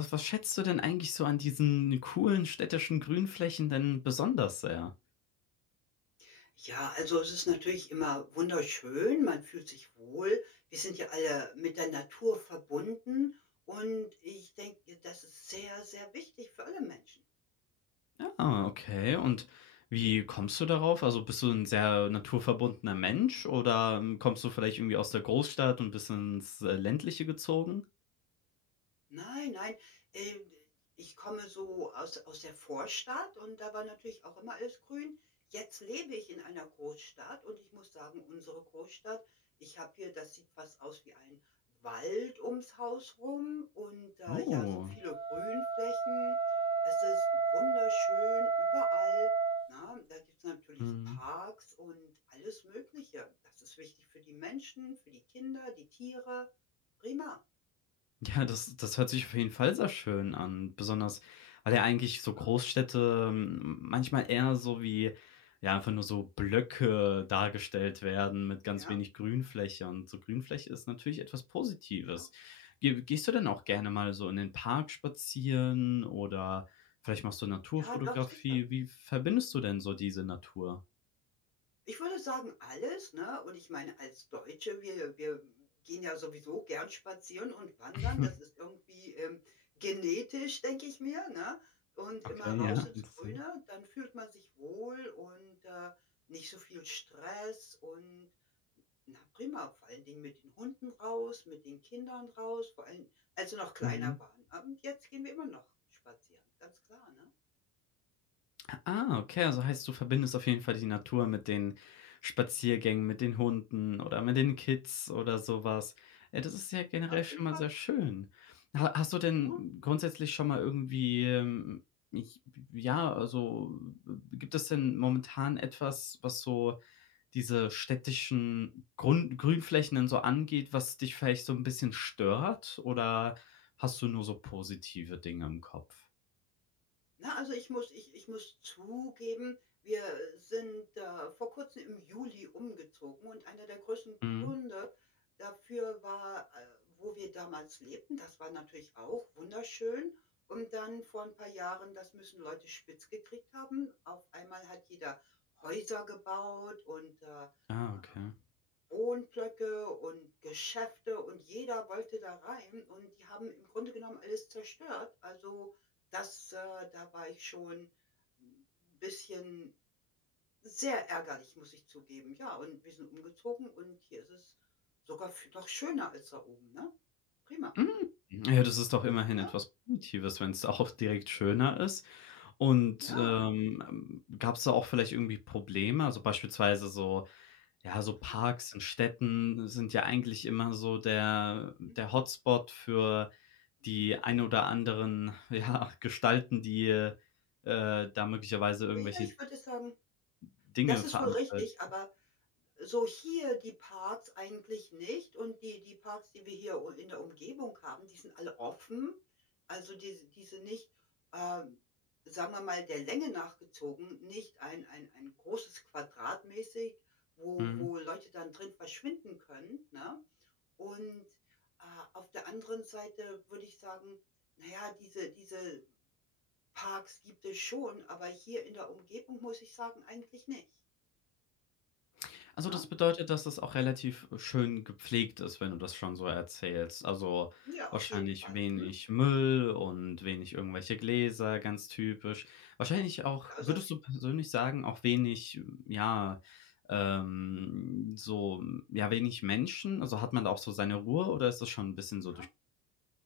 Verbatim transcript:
Was schätzt du denn eigentlich so an diesen coolen städtischen Grünflächen denn besonders sehr? Ja, also es ist natürlich immer wunderschön, man fühlt sich wohl. Wir sind ja alle mit der Natur verbunden und ich denke, das ist sehr, sehr wichtig für alle Menschen. Ah, okay. Und wie kommst du darauf? Also, bist du ein sehr naturverbundener Mensch oder, hm, kommst du vielleicht irgendwie aus der Großstadt und bist ins, äh, Ländliche gezogen? Nein, nein, äh, ich komme so aus aus der Vorstadt und da war natürlich auch immer alles grün. Jetzt lebe ich in einer Großstadt und ich muss sagen, unsere Großstadt, ich habe hier, das sieht fast aus wie ein Wald ums Haus rum und, äh, ja, so Oh. viele Grünflächen. Es ist wunderschön überall, ne? Da gibt's natürlich Mhm. Parks und alles Mögliche. Das ist wichtig für die Menschen, für die Kinder, die Tiere. Prima. Ja, das das hört sich auf jeden Fall sehr schön an, besonders weil ja eigentlich so Großstädte, hm, manchmal eher so wie, ja, einfach nur so Blöcke dargestellt werden mit ganz Ja, wenig Grünfläche und so Grünfläche ist natürlich etwas ja. Positives. Ge gehst du denn auch gerne mal so in den Park spazieren oder vielleicht machst du Ja, doch sicher. Naturfotografie? Wie verbindest du denn so diese Natur? Ich würde sagen, alles, ne? Und ich meine, als Deutsche, wir wir gehen ja sowieso gern spazieren und wandern. Das ist irgendwie, ähm, genetisch, denke ich mir, ne? Und immer Okay, raus ja, ins interessant. Grüne, dann fühlt man sich wohl und, äh, nicht so viel Stress und na prima, vor allen Dingen mit den Hunden raus, mit den Kindern raus, vor allem als sie noch kleiner Mhm. waren. Und jetzt gehen wir immer noch spazieren, ganz klar, ne? Ah, okay, also heißt, du verbindest auf jeden Fall die Natur mit den Spaziergängen, mit den Hunden oder mit den Kids oder sowas. Ja, das ist ja generell Auf jeden schon mal Fall, sehr schön. Ha hast du ne? denn grundsätzlich schon mal irgendwie, ähm, ich ja, also, äh, gibt es denn momentan etwas, was so diese städtischen Grund Grünflächen denn so angeht, was dich vielleicht so ein bisschen stört oder hast du nur so positive Dinge im Kopf? Na, also ich muss ich ich muss zugeben, wir sind, äh, vor Kurzem im Juli umgezogen und einer der größten Mhm. Gründe dafür war, äh, wo wir damals lebten. Das war natürlich auch wunderschön. Und dann vor ein paar Jahren, das müssen Leute spitz gekriegt haben. Auf einmal hat jeder Häuser gebaut und, äh, Ah, okay. Wohnblöcke und Geschäfte und jeder wollte da rein und die haben im Grunde genommen alles zerstört. Also, das äh, da war ich schon 'n bisschen sehr ärgerlich, muss ich zugeben. Ja, und wir sind umgezogen und hier ist es sogar f noch schöner als da oben, ne? Prima, Hm, ja, das ist doch immerhin ja? etwas Positives, wenn's auch direkt schöner ist. Und, Ja. ähm, ähm, gab's da auch vielleicht irgendwie Probleme? Also, beispielsweise so ja, so Parks in Städten sind ja eigentlich immer so der Mhm. der Hotspot für die ein oder anderen, ja, Gestalten, die, äh, da möglicherweise Ja, irgendwelche ich würde sagen, Dinge das ist wohl richtig, veranstalten. aber so hier die Parks eigentlich nicht und die die Parks, die wir hier u in der Umgebung haben, die sind alle offen. Also, die die sind nicht, ähm, sagen wir mal, der Länge nach gezogen, nicht ein ein ein großes Quadrat mäßig, wo Mhm. wo Leute dann drin verschwinden können, ne? Und, äh, auf der anderen Seite würde ich sagen, na ja, diese diese Parks gibt es schon, aber hier in der Umgebung muss ich sagen, eigentlich nicht, Also, das ne? bedeutet, dass das auch relativ schön gepflegt ist, wenn du das schon so erzählst. Also, Ja, auf jeden wahrscheinlich Fall. Mhm. wenig Müll und wenig irgendwelche Gläser, ganz typisch. Wahrscheinlich auch Also würdest du persönlich sagen, auch wenig, ja, ähm, so ja, wenig Menschen? Also, hat man da auch so seine Ruhe oder ist das schon 'n bisschen so durch ja.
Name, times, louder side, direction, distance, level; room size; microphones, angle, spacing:
voice 1, 0.0-4.9 18.2-27.8 44.3-45.0 50.8-51.2 58.2-76.6 77.0-80.8 87.9-88.3 92.4-92.8 93.2-93.4 103.8-104.2 108.7-121.8 122.1-126.8 127.3-128.7 129.0-135.8 144.2-144.5 157.7-158.3 177.8-178.0 178.3-193.3 193.8-197.1 197.7-199.3 200.7-201.6 217.6-217.9 232.2-252.5, left 11 dB, 40° left, 0.6 m, -33 dB
voice 2, 6.2-13.4 13.7-17.1 29.1-30.6 31.0-35.1 35.5-39.2 39.6-41.4 41.8-44.7 45.0-46.4 46.8-49.3 49.7-53.3 53.6-53.9 54.3-55.7 56.0-56.5 57.0-57.4 62.4-62.5 68.7-69.0 72.1-72.3 73.7-73.8 77.8-78.2 78.5-78.6 81.9-88.3 88.6-89.5 89.8-91.7 92.0-95.9 96.3-98.3 99.1-100.3 100.6-103.1 103.4-105.6 106.1-106.2 106.6-107.3 117.0-117.7 119.4-119.6 137.2-139.5 139.8-144.9 145.4-150.1 150.5-152.8 153.1-155.1 155.6-157.5 158.9-165.7 166.1-167.9 168.4-168.6 168.9-169.7 170.6-174.5 175.1-176.9 177.5-177.7 179.3-179.5 183.0-183.4 188.3-188.4 191.9-192.0 193.9-194.0 198.9-199.9 200.9-202.1 202.8-209.1 209.7-210.8 211.3-211.8 212.3-216.9 217.4-220.2 220.8-221.2 221.8-224.2 224.6-225.8 226.7-230.6 232.6-232.8 237.7-238.9 243.5-243.8 252.2-252.5, left 3 dB, 85° left, 0.9 m, -41 dB
Wind instrument woodwind instrument, 45.0-49.7, right 5 dB, 15° right, 0.4 m, -31 dB
2.4 x 2.0 x 2.6 m
hypercardioid pair, 65°, 42 cm